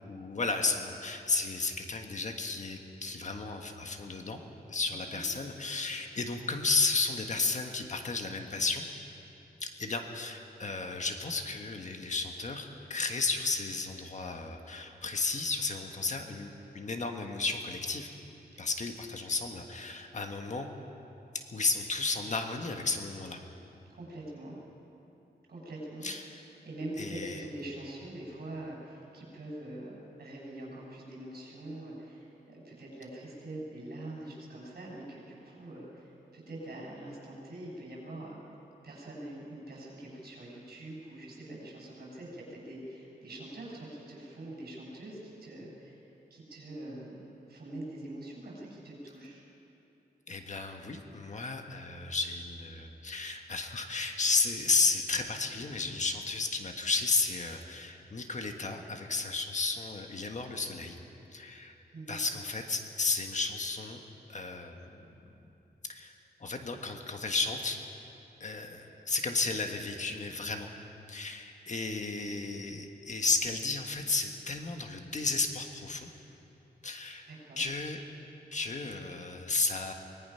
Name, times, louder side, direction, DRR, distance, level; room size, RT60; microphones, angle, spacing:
voice 1, 0.0-4.4 4.7-8.8 9.6-18.1 18.6-20.7 21.5-23.4 26.0-26.3 27.0-27.4 50.3-61.0 61.3-61.8 62.1-64.0 64.3-64.9 65.9-66.1 66.4-67.8 68.4-70.7 71.1-76.1 76.8-77.3 77.6-78.0 78.5-79.9, left 3 dB, 45° left, 4 dB, 1.5 m, -33 dB
voice 2, 23.9-24.6 25.5-26.1 26.6-38.5 38.8-46.0 46.3-49.4 61.9-62.2 77.3-77.6, right 1 dB, 65° right, -3 dB, 6.4 m, -44 dB
24.5 x 19.0 x 5.7 m, 2.9 s
wide cardioid pair, 140°, 17 cm